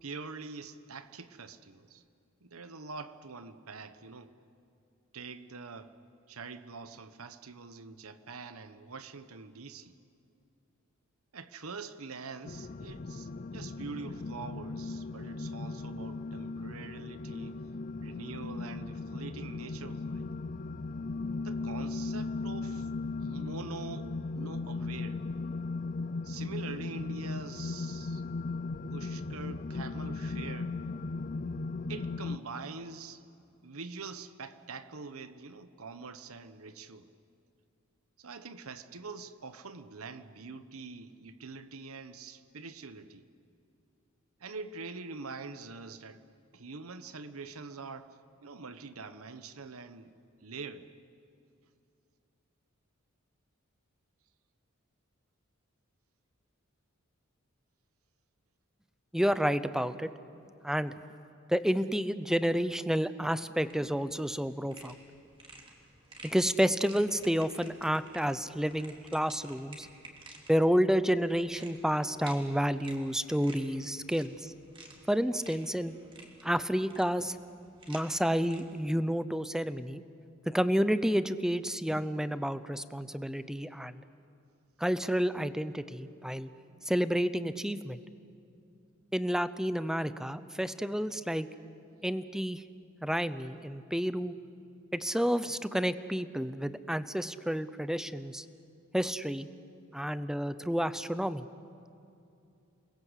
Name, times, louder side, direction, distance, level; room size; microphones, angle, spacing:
voice 1, 0.0-2.0 2.4-4.3 5.1-5.9 6.3-9.9 11.3-17.6 18.0-20.2 21.4-22.9 23.2-25.2 26.2-28.2 28.9-30.8 31.9-33.2 33.6-37.1 38.2-43.2 44.4-46.2 46.5-50.1 50.4-50.9, right 4 dB, 85° right, 1.1 m, -44 dB
sound 1, 12.4-32.4, left 3 dB, 40° left, 0.5 m, -37 dB
voice 2, 59.1-60.1 60.6-60.9 61.5-65.0 66.2-69.9 70.5-74.5 75.1-75.9 76.4-77.4 77.9-80.0 80.5-84.0 84.8-86.5 86.9-88.0 89.1-91.5 92.0-92.6 93.0-94.3 94.9-98.4 98.9-99.5 99.9-101.4, equal, 5° right, 0.7 m, -30 dB
sound 2, 63.7-79.0, right 2 dB, 25° right, 3.2 m, -54 dB
28.5 x 21.0 x 8.2 m
head